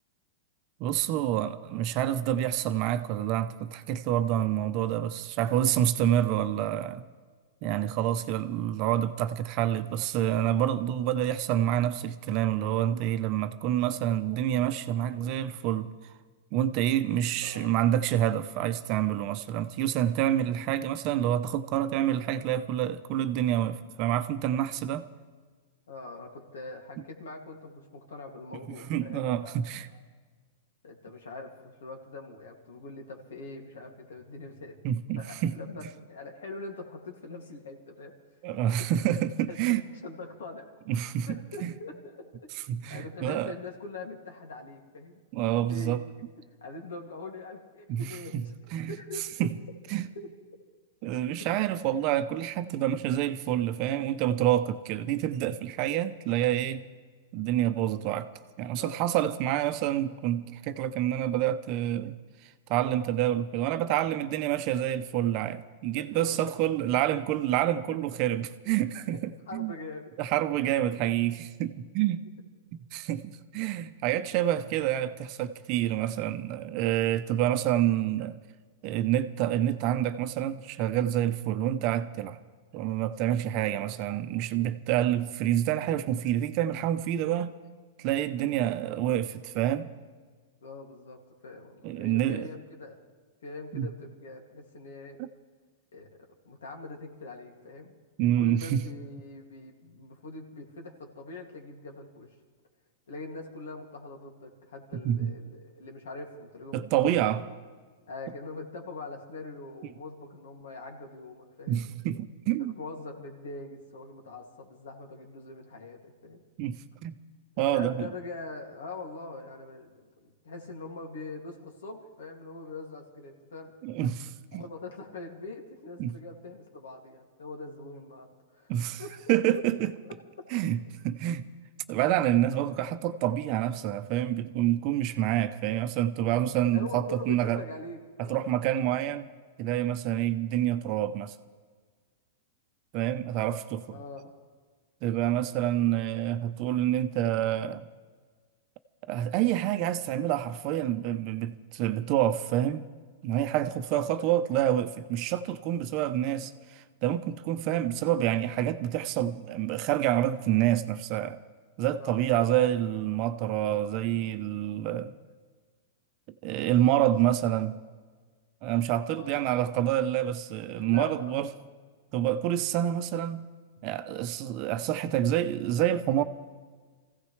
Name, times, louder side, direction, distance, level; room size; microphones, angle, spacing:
voice 1, 0.8-7.0 7.6-15.9 16.5-25.0 28.9-29.9 34.8-35.6 38.4-39.8 40.9-41.7 42.7-43.5 45.3-46.0 47.9-48.5 48.7-48.9 49.4-49.5 49.9-50.1 51.0-56.8 57.3-58.3 58.6-62.1 62.7-69.7 70.2-72.2 72.9-78.4 78.8-82.4 82.7-87.5 88.0-89.9 91.8-92.5 93.7-93.9 95.2-95.3 98.2-98.9 105.0-105.3 106.7-107.4 111.7-112.8 116.6-117.2 117.6-118.1 123.8-124.6 126.0-126.2 128.7-129.0 129.3-129.9 130.5-131.4 131.9-137.6 138.2-139.3 139.6-141.3 142.9-144.0 145.0-147.8 149.1-152.9 153.2-161.4 161.8-165.1 166.4-167.8 168.6-171.5 172.1-173.5 173.8-176.2, right 12 dB, 40° right, 0.7 m, -27 dB
voice 2, 25.9-30.0 30.8-34.8 35.2-38.1 38.8-38.9 39.5-42.5 42.9-45.2 45.7-46.0 46.6-48.4 48.9-49.5 50.2-50.3 58.8-59.0 65.9-66.4 69.1-69.2 69.5-70.1 90.6-93.0 93.4-95.2 95.9-96.1 96.4-98.0 98.4-102.3 103.1-107.4 108.1-111.8 112.6-116.4 117.5-123.7 124.5-128.7 129.0-129.6 130.0-130.1 136.7-138.5 143.9-144.3 153.9-154.3 162.0-162.2 169.1-169.4 170.7-171.4, left 2 dB, 90° left, 2.3 m, -43 dB
25.0 x 15.5 x 3.3 m
hypercardioid pair, 145°, 0 cm